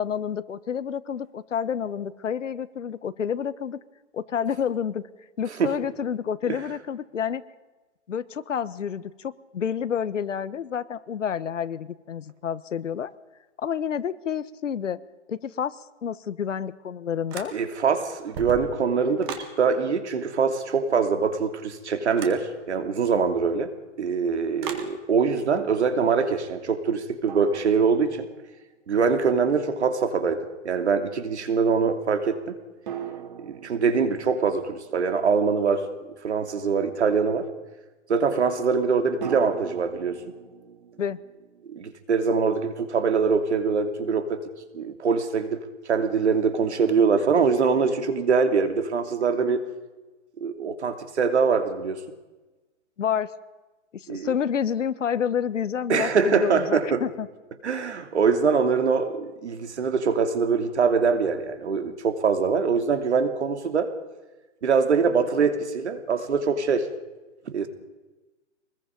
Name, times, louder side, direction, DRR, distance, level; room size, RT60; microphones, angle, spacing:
voice 1, 0.0-3.8 4.1-5.0 5.4-7.4 8.1-13.1 13.6-15.0 15.3-17.5 41.0-41.2 53.0-53.3 53.9-57.3, left 8 dB, 75° left, 14 dB, 1.3 m, -29 dB
sound 1, 17.3-17.9 18.2-19.5 22.1-22.4 24.6-24.9, right 6 dB, 20° right, 1.7 m, -36 dB
voice 2, 17.5-23.7 24.0-28.3 28.9-32.6 33.4-35.9 36.2-37.5 38.1-40.2 41.7-44.4 44.7-49.6 50.4-52.0 54.1-54.3 55.9-57.0 57.6-63.9 64.6-66.9 67.5-67.7, right 5 dB, 60° right, 7 dB, 3.0 m, -23 dB
sound 2, 23.7-23.8 27.3-28.8 32.9-36.5 39.2-42.0, right 8 dB, 40° right, 3.6 m, -41 dB
25.0 x 20.5 x 5.3 m, 1.2 s
hypercardioid pair, 170°, 38 cm